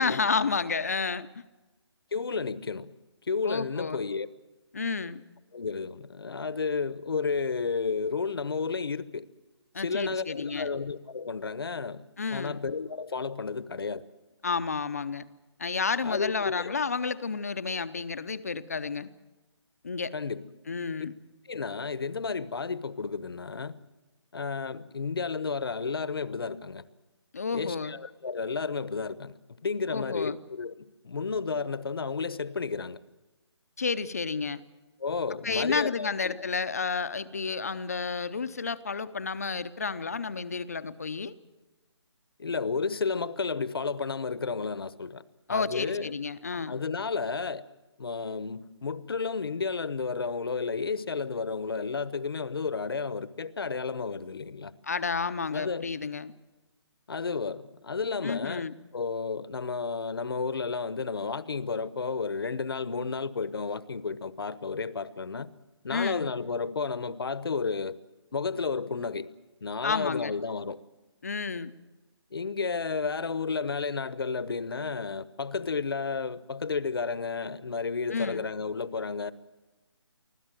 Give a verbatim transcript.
ஆமாங்க. அ. கியூல நிக்கணும். கியூல நின்னு ஓஹோ! போயி ம். வாங்குறது ஒண்ணு. அது ஒரு ரூல் நம்ம ஊர்லயும் இருக்கு. அ சில சரி, நகரங்கள்ல சரிங்க. அத வந்து ஃபாலோ பண்றாங்க. ஆனா ம். பெரும்பாலும் ஃபாலோ பண்ணது கிடையாது. ஆமா, ஆமாங்க. அ யாரு அது முதல்ல வராங்களோ, அவங்களுக்கு முன்னுரிமை அப்படிங்கிறது இப்ப இருக்காதுங்க. இங்க. கண்டிப்பா. ம். இது எப்படின்னா, இது எந்த மாரி பாதிப்ப குடுக்குதுன்னா, அ இந்தியாலருந்து வர்ற எல்லாருமே இப்படிதான் இருக்காங்க. ஓஹோ! ஏசியாலருந்து வர்ற எல்லாருமே இப்படிதான் இருக்காங்க. அப்படிங்கிற ஓஹோ! மாரி ஒரு முன்னுதாரணத்த வந்து அவங்களே செட் பண்ணிக்கிறாங்க. சரி, சரிங்க. இப்போ அப்ப என்ன மரியாதை ஆகுதுங்க அந்த இடத்துல? அ இப்டி அந்த ரூல்ஸ் எல்லாம் ஃபாலோ பண்ணாம இருக்கிறாங்களா? நம்ம இந்தியர்கள் அங்க போயி? இல்ல ஒரு சில மக்கள் அப்படி ஃபாலோ பண்ணாம இருக்கிறவங்கள நான் சொல்றேன். ஓ! அது சரி, சரிங்க. அ. அதனால ம முற்றிலும் இந்தியாலருந்து வர்றவங்களோ, இல்ல ஏசியாலருந்து வர்றவங்களோ எல்லாத்துக்குமே வந்து ஒரு அடையாளம் ஒரு கெட்ட அடையாளமா வருது இல்லைங்களா? அட ஆமாங்க. அது புரியுதுங்க. அது வரும். அது இல்லாம ம்ஹ்ம். இப்போ நம்ம நம்ம ஊர்லலாம் வந்து நம்ம வாக்கிங் போறப்போ ஒரு ரெண்டு நாள், மூணு நாள் போயிட்டோம். வாக்கிங் போயிட்டோம் பார்க்ல, ஒரே பார்க்லன்னா, நாலாவது ம். நாள் போறப்போ நம்ம பார்த்து ஒரு முகத்துல ஒரு புன்னகை. நாலாவது ஆமாங்க. நாள் தான் வரும். ம். இங்க வேற ஊர்ல மேலை நாட்கள் அப்டின்னா, பக்கத்து வீட்ல பக்கத்து வீட்டுக்காரங்க இந்த மாரி வீடு ம். தொறக்குறாங்க, உள்ள போறாங்க.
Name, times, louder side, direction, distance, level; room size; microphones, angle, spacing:
voice 1, 0.0-1.4 3.4-4.0 4.7-5.2 9.7-10.7 12.2-12.6 14.4-15.2 15.6-19.1 19.8-20.1 20.7-21.1 27.3-28.0 29.9-30.4 33.8-34.6 35.4-41.3 45.5-46.8 54.8-56.3 58.2-58.7 65.3-65.4 65.9-66.3 69.8-70.3 71.2-71.7 78.1-78.4, left 5 dB, 35° left, 0.7 m, -31 dB
voice 2, 2.1-2.9 3.3-4.3 5.5-9.2 9.8-12.0 12.3-14.0 16.0-16.7 20.1-20.4 21.5-23.8 24.3-26.8 27.5-29.4 29.6-33.0 35.0-36.4 42.4-45.2 45.5-46.1 46.5-47.6 48.0-54.7 55.5-55.9 57.1-58.7 58.9-65.5 65.8-68.0 68.3-69.3 69.6-70.8 72.3-79.3, left 4 dB, 55° left, 1.0 m, -32 dB
24.5 x 16.0 x 9.1 m
hypercardioid pair, 175°, 15 cm